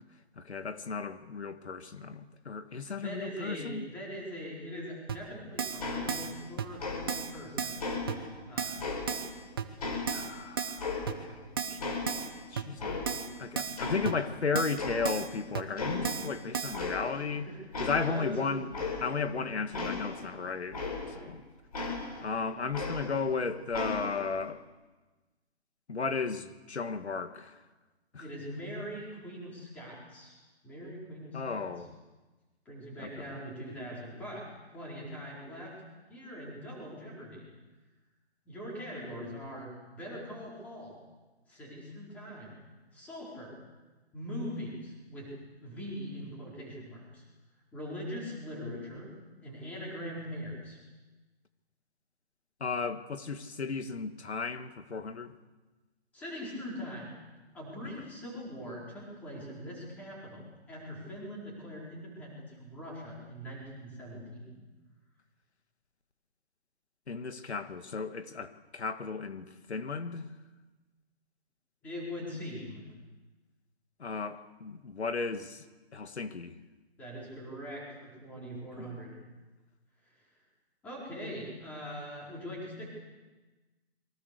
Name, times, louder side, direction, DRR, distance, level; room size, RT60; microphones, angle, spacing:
voice 1, 0.4-3.9 10.1-11.4 11.7-12.0 12.5-17.5 17.8-18.7 19.0-21.4 22.2-24.6 25.9-27.6 28.1-28.3 31.3-32.0 33.0-33.3 52.6-55.3 67.1-70.3 74.0-75.6 75.9-76.5 78.8-79.0, left 4 dB, 80° left, 8 dB, 2.2 m, -35 dB
voice 2, 2.8-7.8 8.5-8.9 15.7-16.0 17.0-17.6 18.0-18.5 19.3-19.6 28.2-30.4 30.6-31.7 32.6-35.8 36.1-37.5 38.5-41.0 41.5-42.6 42.9-43.6 44.1-47.2 47.7-49.1 49.4-50.8 56.1-57.2 57.5-64.5 71.8-72.9 77.0-79.2 80.1-80.2 80.8-82.9, equal, 5° left, -4 dB, 4.5 m, -42 dB
Keyboard (musical), 5.1-5.2 5.6-5.8 6.1-6.3 6.6-6.7 7.1-7.3 7.6-7.8 8.1-8.2 8.6-8.8 9.1-9.3 9.6-9.7 10.1-10.3 10.6-10.8 11.1-11.2 11.6-11.8 12.1-12.3 12.6-12.7 13.1-13.3 13.6-13.8 14.1-14.2 14.6-14.8 15.1-15.3 15.6-15.7 16.1-16.3 16.5-16.8, right 6 dB, 20° right, 1.4 m, -33 dB
sound 1, 5.8-6.5 6.8-7.4 7.8-9.4 9.8-11.5 11.8-13.4 13.8-14.4 14.8-15.4 15.8-16.3 16.7-17.4 17.7-21.3 21.7-23.4 23.7-24.4, left 3 dB, 35° left, 4.9 m, -37 dB
29.0 x 23.5 x 6.8 m, 1.2 s
hypercardioid pair, 175°, 33 cm